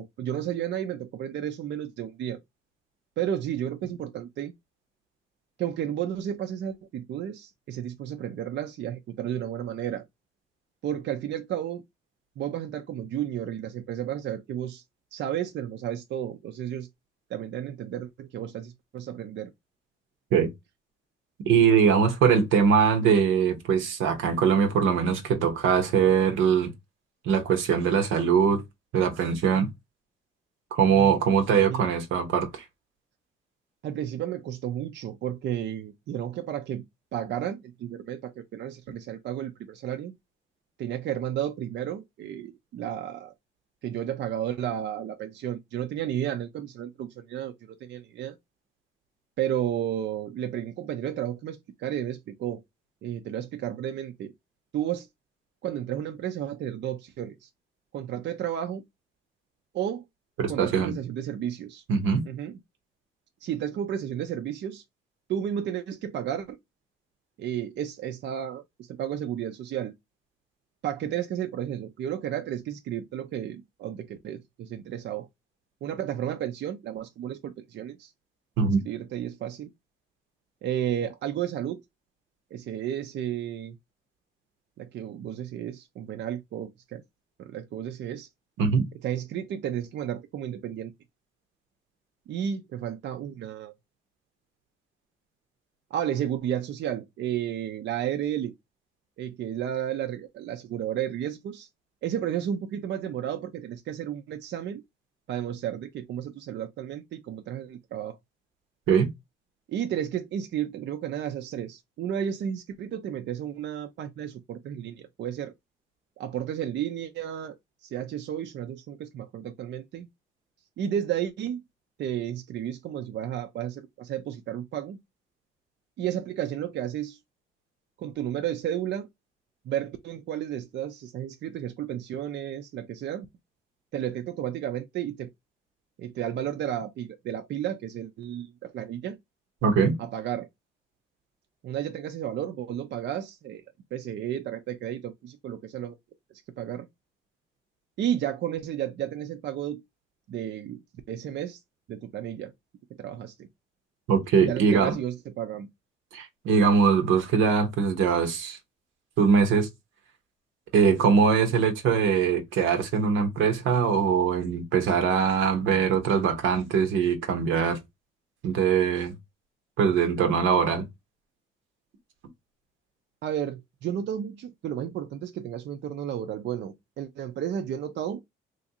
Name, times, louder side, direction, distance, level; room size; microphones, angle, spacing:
voice 1, 0.0-2.4 3.2-4.5 5.6-10.0 10.8-11.8 12.4-14.8 15.1-16.9 17.3-19.5 31.7-31.9 33.8-36.8 37.1-40.1 40.8-43.3 43.8-47.5 47.8-48.3 49.4-52.6 53.0-54.3 54.7-55.1 55.6-57.5 57.9-58.8 59.7-60.0 60.5-61.8 62.2-62.6 63.4-64.8 65.3-66.6 67.4-69.9 70.8-75.3 75.8-78.1 78.8-79.7 80.6-81.8 82.5-83.8 84.8-87.0 87.4-88.3 89.0-90.9 92.3-93.7 95.9-98.5 99.2-101.7 102.0-104.8 105.3-108.2 109.7-115.5 116.2-117.6 117.8-120.1 120.8-121.6 122.0-125.0 126.0-127.2 128.0-129.1 129.7-133.3 133.9-135.3 136.0-139.2 140.0-140.5 141.6-143.6 143.9-146.0 146.6-146.9 148.0-149.8 150.3-150.8 151.1-151.6 151.9-152.5 153.0-153.5 154.5-155.7 173.2-178.2, right 10 dB, 65° right, 0.5 m, -32 dB
voice 2, 21.4-26.7 27.3-28.6 28.9-29.7 30.7-32.6 60.4-60.9 61.9-62.3 78.6-78.8 88.6-88.8 108.9-109.1 139.6-140.0 154.1-155.0 156.1-158.6 159.2-159.7 160.7-167.8 168.4-169.1 169.8-170.9, right 6 dB, 90° right, 0.9 m, -22 dB
3.1 x 2.5 x 2.7 m
cardioid pair, 90°, 20 cm